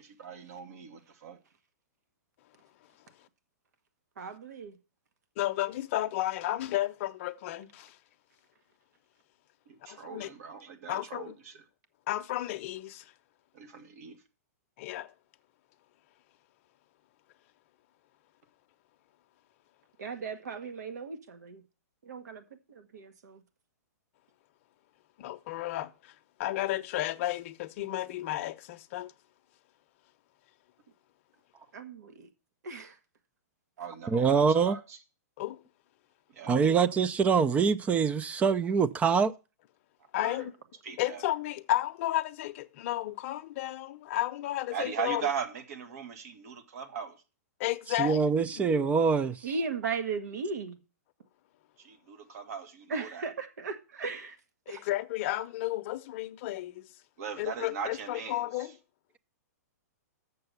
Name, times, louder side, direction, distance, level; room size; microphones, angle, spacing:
voice 1, 0.0-1.4 9.7-11.6 13.5-14.2 32.0-32.1 33.8-35.0 36.3-36.7 40.1-40.5 40.8-41.2 44.7-47.2 51.8-53.3 57.2-58.7, right 7 dB, 60° right, 1.9 m, -39 dB
voice 2, 4.2-4.7 20.0-21.6 22.0-22.4 22.7-23.4 31.7-32.3 32.6-32.9 36.5-36.9 49.4-50.8 52.9-53.3 53.6-54.3 54.7-54.8, right 4 dB, 80° right, 1.6 m, -37 dB
voice 3, 5.4-8.0 9.8-10.3 10.9-11.4 12.1-13.1 14.8-15.1 25.2-26.1 26.4-29.1 35.4-35.6 36.5-36.6 40.1-40.5 41.0-45.3 47.6-48.8 54.7-56.9 57.4-58.7, left 15 dB, 45° left, 0.7 m, -33 dB
voice 4, 34.1-34.8 36.5-39.3 48.0-49.4, right 5 dB, 15° right, 0.4 m, -24 dB
6.9 x 6.7 x 6.8 m
hypercardioid pair, 140°, 9 cm